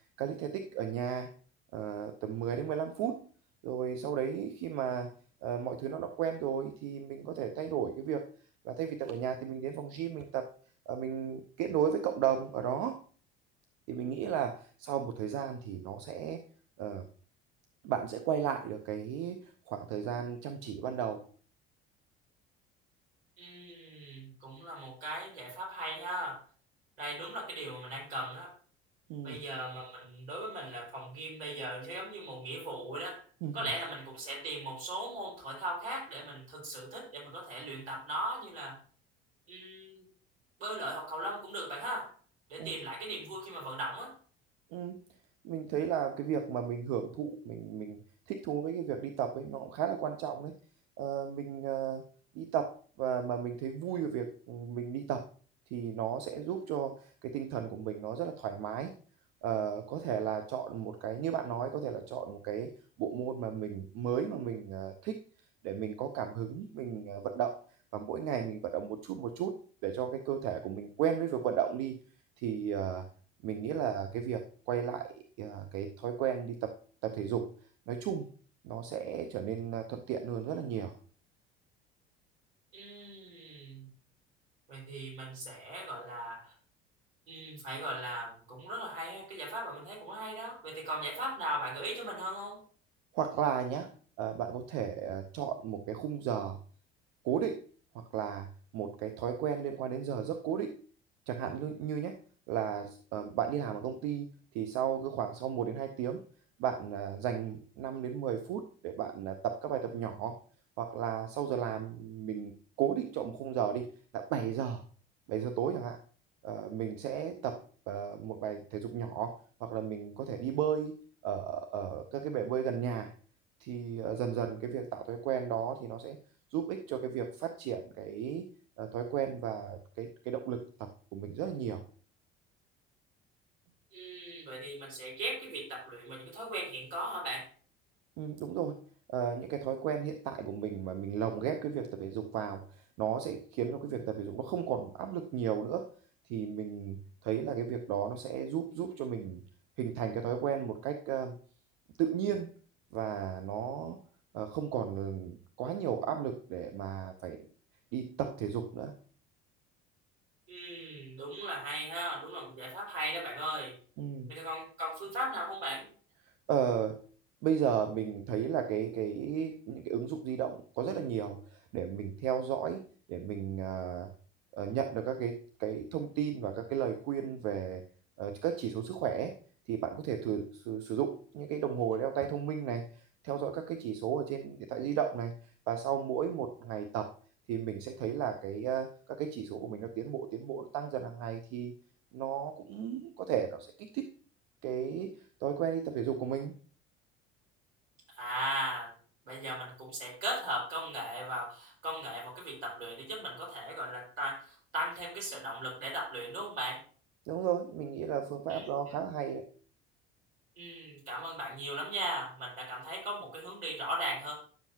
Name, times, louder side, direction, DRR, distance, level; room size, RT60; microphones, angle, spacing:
voice 1, 0.2-1.3 1.7-3.3 3.6-5.1 5.4-8.3 8.6-10.5 10.9-13.0 13.9-16.4 16.8-17.1 17.8-21.3 29.1-29.4 33.4-33.6 42.6-42.8 44.7-45.0 45.4-48.0 48.3-50.5 51.0-52.1 52.3-55.3 55.7-58.9 59.4-62.7 63.0-65.2 65.6-67.6 67.9-69.6 69.8-72.0 72.4-73.0 73.4-76.8 77.0-77.6 77.9-78.3 78.6-81.0 93.1-96.6 97.2-97.7 97.9-98.5 98.7-100.8 101.3-102.2 102.5-106.2 106.6-110.4 110.8-112.5 112.8-113.9 114.1-114.8 115.3-116.0 116.4-123.1 123.6-126.2 126.5-128.5 128.8-131.8 138.2-138.8 139.1-145.9 146.3-149.4 149.8-151.4 152.0-152.5 152.9-154.0 154.3-157.5 157.9-158.9 164.0-164.3 166.5-167.0 167.4-174.1 174.5-177.8 178.2-179.3 179.7-185.3 185.7-187.1 187.5-191.7 192.1-194.1 194.6-196.5 207.2-209.5, right 9 dB, 55° right, 7 dB, 0.8 m, -34 dB
voice 2, 23.4-26.4 27.0-28.5 29.2-33.2 33.5-38.8 39.5-40.0 40.6-42.1 42.5-44.1 82.7-83.9 84.7-86.5 87.3-92.6 133.9-137.4 160.5-163.7 164.3-165.9 198.2-198.9 199.2-206.8 208.5-208.9 210.6-214.3, right 1 dB, 75° right, -3 dB, 5.0 m, -38 dB
10.5 x 7.2 x 2.8 m, 0.42 s
figure-of-eight pair, 60°, 31 cm